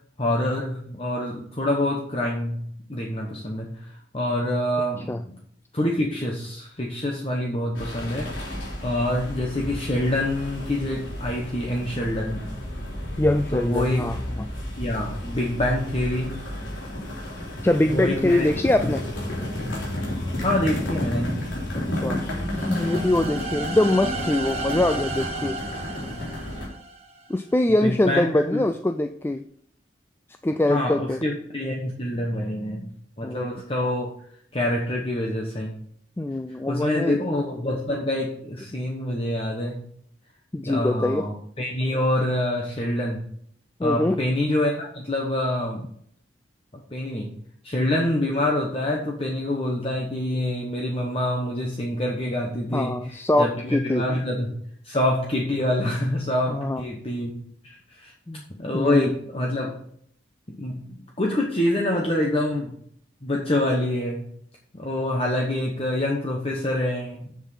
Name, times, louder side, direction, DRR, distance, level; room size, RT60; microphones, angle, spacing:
voice 1, 0.2-5.4 5.7-8.3 8.8-12.6 13.5-14.0 14.8-16.4 17.8-18.5 20.4-21.4 27.8-28.6 30.7-34.1 34.5-35.7 36.7-39.9 40.6-43.3 43.8-45.9 46.7-47.3 47.6-54.6 54.8-57.3 57.6-58.1 58.5-59.8 60.5-62.8 63.2-64.3 64.7-67.3, left 1 dB, 30° left, -1 dB, 1.1 m, -26 dB
sound 1, 7.7-26.7, left 1 dB, 80° left, 3.6 m, -32 dB
voice 2, 13.2-14.4 17.6-19.0 21.7-22.2 22.6-25.6 27.3-29.4 30.4-31.2 33.2-33.5 36.2-37.3 40.5-41.2 43.8-44.2 52.7-54.0 56.5-56.8 58.3-58.4 58.7-59.1, left 1 dB, 10° left, 8 dB, 0.3 m, -23 dB
sound 2, 22.5-27.3, right 3 dB, 35° right, 1.4 m, -34 dB
7.5 x 7.0 x 5.7 m, 0.65 s
head